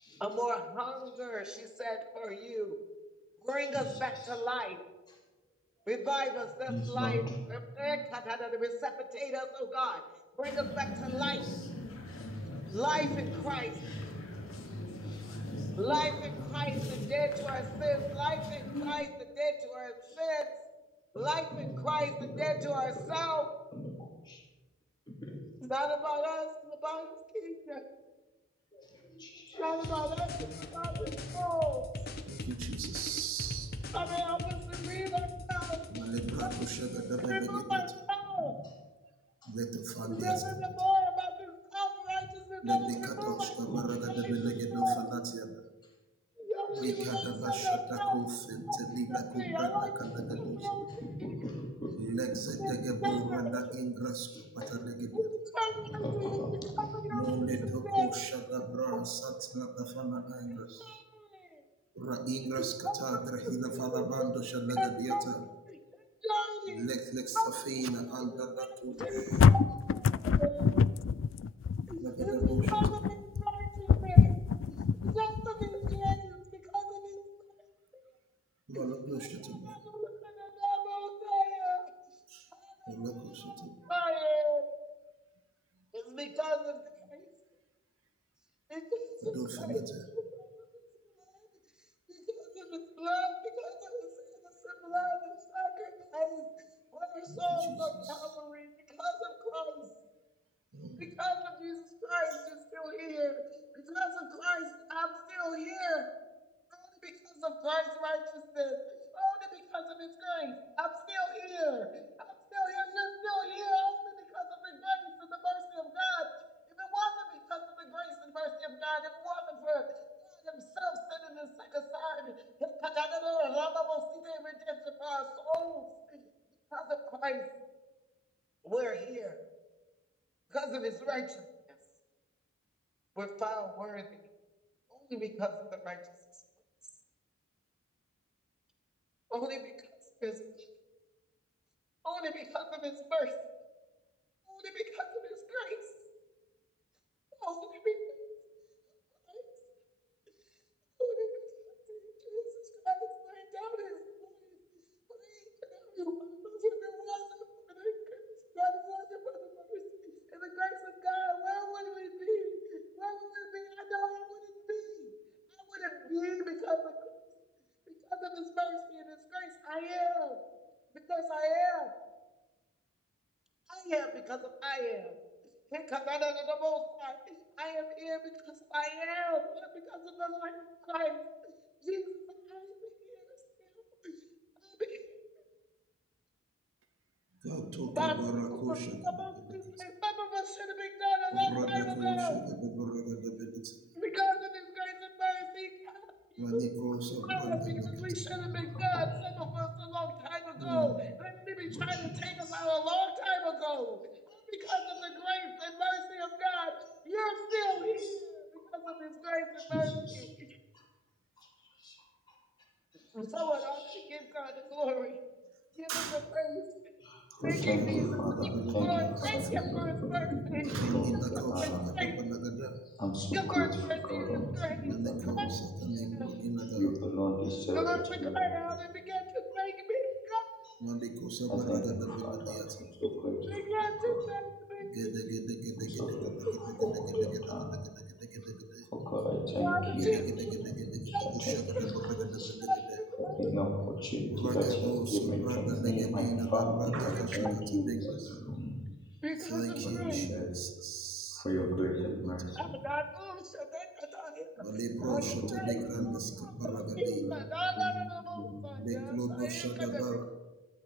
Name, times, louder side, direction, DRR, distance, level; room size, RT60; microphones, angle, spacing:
voice 1, 0.2-2.7 3.4-4.8 5.9-7.2 7.5-10.0 10.4-11.4 12.7-13.7 15.8-20.5 21.1-23.4 25.6-27.8 29.6-31.8 33.9-35.8 36.4-36.5 37.3-38.5 40.0-45.0 46.4-48.1 48.7-48.8 49.1-49.9 50.6-50.8 51.2-51.3 52.6-52.7 53.0-53.4 55.1-56.4 56.8-57.5 57.8-58.2 58.9-59.0 60.8-61.6 62.5-63.0 63.4-64.3 64.8-65.4 65.7-65.8 66.2-66.8 67.3-67.5 68.1-68.4 69.0-70.7 71.9-74.4 75.1-77.2 77.9-78.0 78.7-78.8 79.7-81.9 82.6-82.9 83.4-84.6 85.9-86.8 87.1-87.3 88.7-89.8 90.1-90.2 92.1-92.2 92.5-94.1 94.6-96.5 96.9-99.9 101.0-103.4 103.7-106.0 106.7-108.8 109.1-111.9 112.5-116.3 116.8-119.8 120.4-122.3 122.6-125.8 126.1-126.2 126.7-127.4 128.6-129.3 130.5-131.4 133.2-134.0 134.9-136.0 139.3-139.7 140.2-140.4 142.0-143.3 144.5-145.8 147.4-147.6 147.8-148.0 149.3-149.4 151.0-151.3 151.9-152.5 152.8-154.0 154.5-154.6 155.1-155.5 155.9-157.2 157.8-158.2 158.5-165.1 165.7-166.9 168.1-170.4 171.1-171.9 173.7-175.1 175.7-178.2 178.7-180.5 180.9-181.2 181.8-182.1 182.5-183.2 184.0-184.1 184.6-185.0 187.9-188.2 188.7-188.8 189.2-192.4 193.9-196.0 196.5-196.7 197.3-200.9 201.2-204.0 204.5-206.8 207.0-208.5 208.7-209.9 213.1-213.8 214.1-215.2 215.8-216.6 217.4-218.2 218.8-220.3 220.5-220.8 221.6-221.7 222.0-222.2 223.3-224.2 224.6-224.7 225.4-225.5 226.2-226.3 227.7-228.0 228.3-230.7 233.5-234.9 236.8-237.3 239.6-240.5 241.1-241.9 242.2-242.3 242.7-243.4 247.1-247.5 249.2-250.3 252.6-254.5 255.0-255.2 255.5-260.2, equal, 5° right, 6 dB, 1.3 m, -36 dB
voice 2, 3.7-4.4 5.1-5.2 6.7-7.4 7.7-8.0 9.8-10.0 13.5-14.0 15.0-15.3 16.2-16.8 20.0-20.2 21.1-21.2 21.5-22.7 22.9-23.2 23.7-24.4 25.1-25.5 26.0-26.3 26.8-27.0 28.7-30.1 30.7-31.2 33.9-34.0 36.0-36.1 38.4-38.5 39.4-39.5 40.1-40.4 43.7-43.8 44.1-44.4 46.5-47.1 48.6-49.0 50.3-50.4 51.0-51.9 52.3-52.8 53.0-53.2 54.3-54.7 55.7-57.7 197.2-199.0 199.4-199.7 201.6-203.0 204.6-204.8 207.5-208.1 208.6-209.0 209.7-210.2 210.7-210.8 211.4-211.5 211.8-212.0 212.3-212.4 212.9-213.1 213.3-213.4 213.7-214.0 214.5-214.6 217.0-221.9 223.0-228.6 231.5-233.4 233.8-234.2 235.8-237.8 238.9-240.1 240.6-242.5 243.2-248.7 249.8-250.5 251.3-252.7 254.1-254.2 255.0-258.0 258.3-258.7 259.9-260.0, equal, 20° left, 0 dB, 2.9 m, -37 dB
sound 1, 10.4-18.9, left 1 dB, 90° left, 2.6 m, -40 dB
sound 2, 29.8-37.2, left 2 dB, 45° left, 1.2 m, -41 dB
voice 3, 32.3-33.8 35.9-37.9 39.5-40.6 42.6-45.7 46.8-50.7 52.0-55.2 57.1-61.0 61.9-65.4 66.7-69.5 72.0-73.0 78.7-79.8 82.3-82.5 82.9-83.9 89.2-90.0 97.3-97.4 97.7-98.3 100.7-101.1 187.4-189.2 191.3-193.8 196.4-197.9 200.6-201.0 215.9-216.2 217.4-219.3 219.6-219.7 220.6-222.9 224.8-226.9 230.8-232.8 234.8-237.8 238.2-238.9 240.0-243.0 244.3-247.5 247.8-248.2 249.4-252.6 254.6-257.4 258.8-260.2, right 3 dB, 75° right, 11 dB, 0.9 m, -37 dB
sound 3, 69.0-76.2, left 6 dB, 65° left, 0.3 m, -26 dB
15.0 x 13.5 x 4.9 m, 1.1 s
head